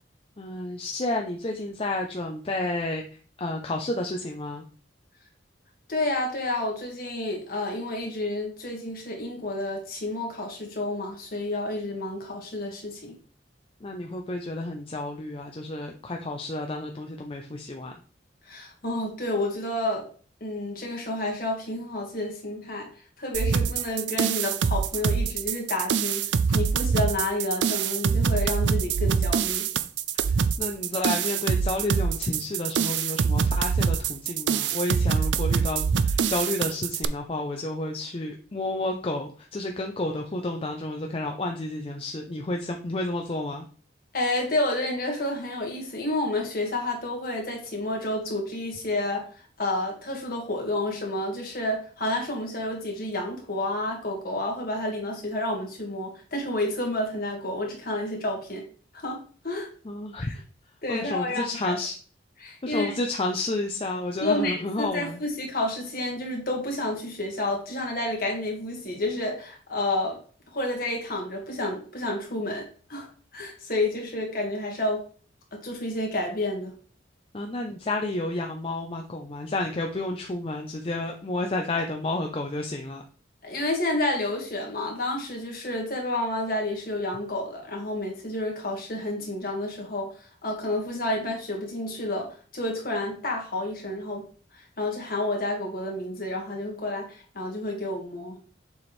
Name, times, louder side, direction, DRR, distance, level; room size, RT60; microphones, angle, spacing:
voice 1, 0.4-3.0 3.4-4.6 13.8-17.9 30.1-30.3 30.6-43.6 59.8-60.4 60.9-62.0 62.6-65.2 77.3-83.0, left 2 dB, 30° left, 2 dB, 0.5 m, -31 dB
voice 2, 5.9-13.2 18.5-20.1 20.4-22.9 23.2-29.7 44.1-49.3 49.6-58.6 58.9-59.7 60.2-60.3 60.8-61.8 62.4-63.0 64.2-70.2 70.5-75.0 75.5-76.7 83.4-94.2 94.5-98.4, left 1 dB, 50° left, 0 dB, 1.8 m, -30 dB
sound 1, 23.3-37.1, right 6 dB, 70° right, 0.4 m, -25 dB
7.0 x 4.3 x 3.2 m, 0.41 s
head